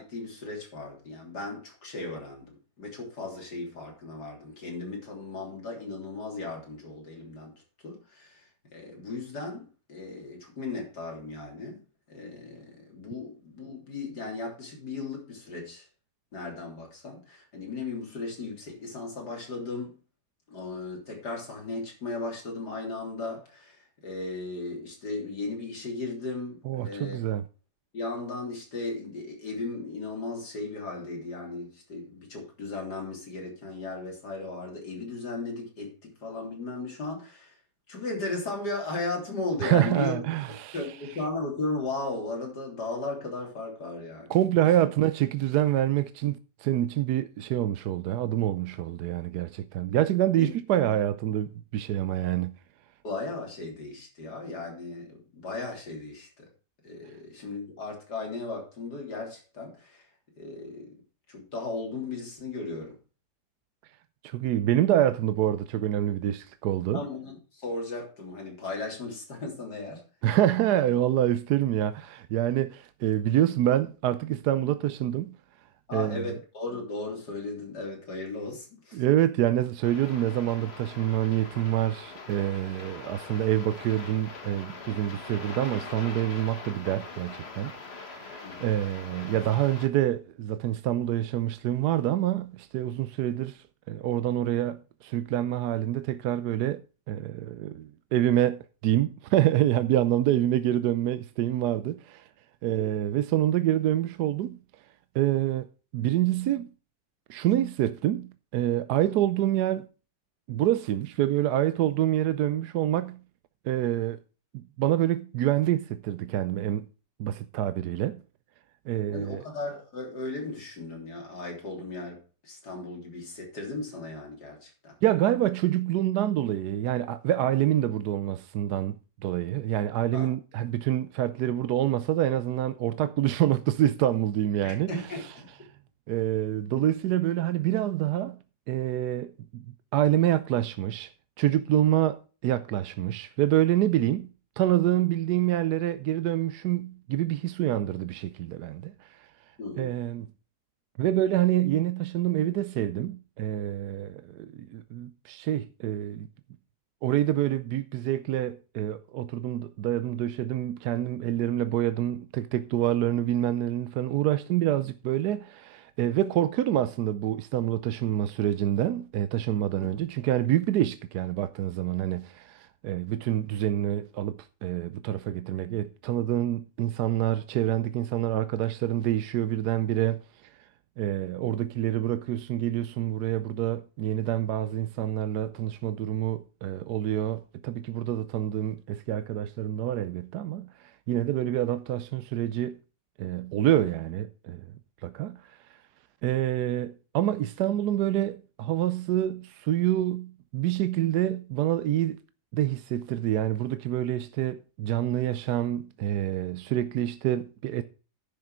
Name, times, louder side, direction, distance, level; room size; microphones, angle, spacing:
voice 1, 0.0-7.5 7.8-11.8 12.1-15.9 16.3-19.9 20.5-27.2 27.9-37.6 37.9-40.2 40.7-44.4 50.4-50.5 53.0-56.5 56.8-60.1 60.4-60.9 61.3-63.0 66.9-70.0 75.9-79.0 88.4-88.6 102.7-102.9 119.1-125.0 130.1-130.3 134.6-135.5 149.6-149.9 169.8-169.9, left 3 dB, 70° left, 4.0 m, -36 dB
voice 2, 26.7-27.4 39.6-40.8 44.3-52.5 64.2-67.1 70.2-75.4 75.9-76.3 78.9-102.3 102.6-104.6 105.1-105.7 105.9-106.7 107.3-109.9 110.5-113.2 113.6-114.2 114.5-116.9 117.2-118.2 118.9-119.4 125.0-135.1 136.1-138.4 138.7-139.6 139.9-141.1 141.4-144.3 144.6-149.3 149.8-150.3 151.0-156.3 157.0-180.2 181.0-190.7 191.1-192.8 193.2-194.7 195.0-195.4 196.2-202.2 202.5-207.8, right 12 dB, 75° right, 1.1 m, -27 dB
sound 1, 79.8-89.9, left 4 dB, 40° left, 1.5 m, -43 dB
10.5 x 6.7 x 5.0 m
omnidirectional pair, 1.8 m